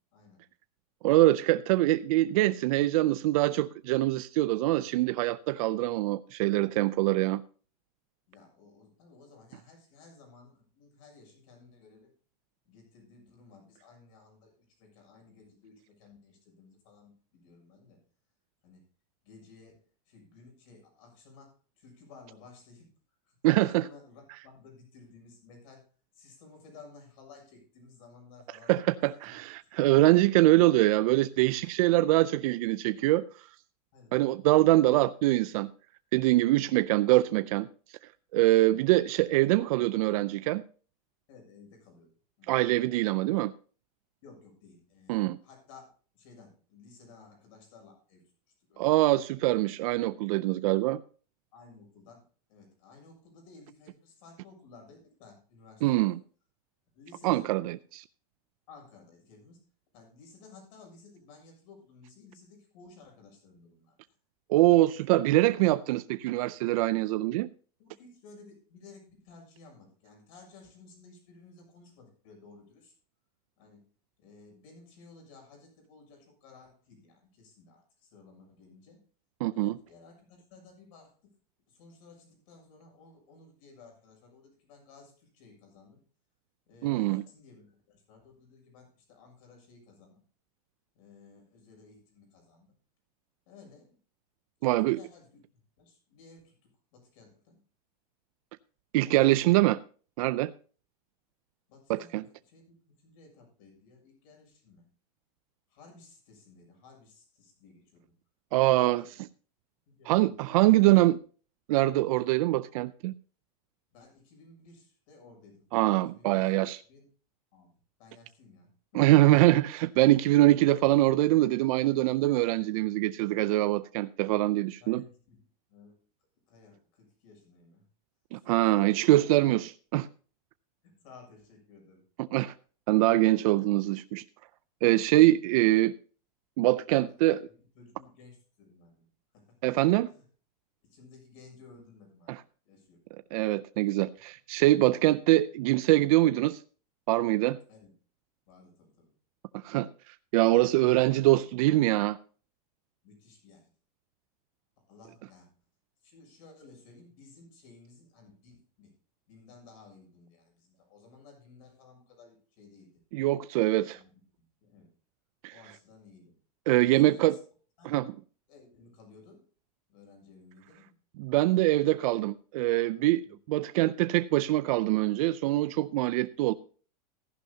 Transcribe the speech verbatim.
Oralara çıkar. Tabii ge- gençsin, heyecanlısın. Daha çok canımız istiyordu o zaman da şimdi hayatta kaldıramam o şeyleri, tempoları ya. Ya o, o, tabii o zaman ya her şey her zaman her yaşın kendine göre bir getirdiği durum var. Biz aynı anda üç mekan aynı gecede üç mekan değiştirdiğimizi falan biliyorum ben de. Hani geceye şey gün şey akşama türkü barla başlayıp akşamına rock barda bitirdiğimiz metal System of a Down'la halay çektiğimiz zamanlar falan oldu yani. Öğrenciyken öyle oluyor ya. Böyle değişik şeyler daha çok ilgini çekiyor. Aynen. Hani o daldan dala atlıyor insan. Dediğin gibi üç mekan, dört mekan. Ee, bir de şey, evde mi kalıyordun öğrenciyken? Evet, evde kalıyordum. Hı hı. Aile evi değil ama, değil mi? Yok yok değil. Ee, Hı. hatta şeyden liseden arkadaşlarla ev tutmuştuk öyle. Aa, süpermiş. Aynı okuldaydınız galiba. Aynı okuldan. Evet. Aynı okulda değildik. Hepimiz farklı okullardaydık da üniversitede. Hı. Lisede Ankara'daydınız. Ankara'daydık hepimiz. Yani liseden hatta lisede ben yatılı okudum liseyi. Lisedeki koğuş arkadaşlarım da bunlar. Oo, süper. Bilerek mi yaptınız peki üniversiteleri aynı yazalım diye? Yok hiç böyle bir bilerek bir tercih yapmadık. Yani tercih aşamasında hiç birbirimizle konuşmadık bile doğru dürüst. Hani e, benim şey olacağı, Hacettepe olacağı çok garantiydi yani. Kesindi artık sıralama gelince. Hı hı. Ama diğer arkadaşlardan bir baktık. Sonuçlar açıldıktan sonra Onur, Onur diye bir arkadaş vardı. O dedi ki ben Gazi Türkçe'yi kazandım. Ee, Hı. Ersin diye bir arkadaş vardı. O da dedi ki ben işte Ankara şeyi kazandım. Ee, özel eğitimi kazandım. Öyle Vay gittik be. geldik. Bir ev tuttuk Batıkent'te. İlk yerleşimde mi? Nerede? Batıkent Batıkent. şey kaçıncı etaptaydı ya? İlk yerleşim mi? Harbi sitesindeydi. Harbi sitesi diye geçiyordu. Aa, İkinci hangi, etaptaydı. hangi dönemlerde oradaydın Batıkent'te? Ben iki bin birde oradaydım. Aa, bayağı yaş. iki bin bir Aa, ben yaşlıyım ya. Ben iki bin on ikide falan oradaydım da dedim aynı dönemde mi öğrenciliğimizi geçirdik acaba Batıkent'te falan diye Ben düşündüm. yaşlıyım. Ee, Kaya kırk iki yaşındayım ya. Ha, hiç göstermiyorsun. Sağ ol, teşekkür ederim. Ben daha genç olduğunuzu düşünmüştüm. Ee, şey e, Batıkent'te Çocuğu genç tutuyorum ben de. efendim? İçimdeki genci öldürmedim hala. Yaşıyor. Evet, ne güzel. Şey, Batıkent'te Gimse'ye gidiyor muydunuz? Var mıydı? Evet. Vardı tabii tabii. Ya orası öğrenci dostu değil mi ya? Müthiş bir yer. Allah ya. Şimdi şöyle söyleyeyim. Bizim şeyimizin hani BİM mi? BİM'den daha uygundu yani bizim zaman. O zamanlar BİM'ler falan bu kadar şey değildi. Yoktu, evet. Evet. O açıdan iyiydi. Ee, yemek Peki kat... sen Ha, evde mi kalıyordun? Öğrenci evi miydi? ben de evde kaldım. Ee, bir Batıkent'te tek başıma kaldım önce. Sonra o çok maliyetli oldu.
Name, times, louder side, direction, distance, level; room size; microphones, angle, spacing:
voice 1, 0.1-0.5 8.3-12.1 12.6-18.0 18.6-18.8 19.2-22.9 23.2-29.4 33.9-34.2 36.4-36.7 41.3-42.1 42.4-42.6 44.2-48.3 48.7-48.9 49.3-49.5 51.5-56.2 56.9-57.5 58.7-59.6 59.9-64.2 67.8-72.9 73.6-73.9 74.2-79.0 79.5-81.3 81.7-86.0 86.7-90.2 90.9-92.7 93.5-94.0 94.6-95.4 95.8-97.6 101.7-102.1 102.5-104.9 105.7-108.1 108.6-109.1 109.9-110.6 113.9-115.7 116.1-116.6 116.9-117.1 117.5-117.7 118.0-119.4 123.3-123.5 124.2-124.4 124.8-126.0 126.5-127.8 128.3-128.7 130.8-132.0 133.0-133.1 135.1-135.4 137.0-139.1 139.3-139.8 140.1-140.3 140.8-143.0 147.7-147.9 148.5-149.1 150.5-151.1 153.0-153.7 154.9-155.5 156.0-158.9 159.3-163.0 163.9-164.1 164.6-164.9 165.5-166.4 166.9-167.4 167.8-168.0 168.5-169.4 169.9-171.0 173.2-173.4, left 4 dB, 60° left, 7.0 m, -55 dB
voice 2, 1.0-7.4 23.4-23.8 28.7-33.5 34.1-35.7 36.1-37.7 38.3-40.6 42.5-43.5 45.1-45.4 48.8-51.0 55.8-56.2 57.2-58.0 64.5-67.5 79.4-79.8 86.8-87.2 94.6-95.0 98.9-99.8 100.2-100.5 101.9-102.2 108.5-109.0 110.1-111.2 111.7-113.1 115.7-116.8 118.9-125.0 128.3-130.1 132.3-132.5 132.9-134.2 134.8-135.9 136.6-137.4 139.6-140.1 143.3-146.6 147.1-147.6 149.5-152.2 163.1-164.0 165.4-165.5 166.7-167.4 167.9-168.1 171.2-173.2 173.5-176.5, right 17 dB, 60° right, 0.4 m, -24 dB
15.0 x 11.0 x 2.8 m
supercardioid pair, 155°, 20 cm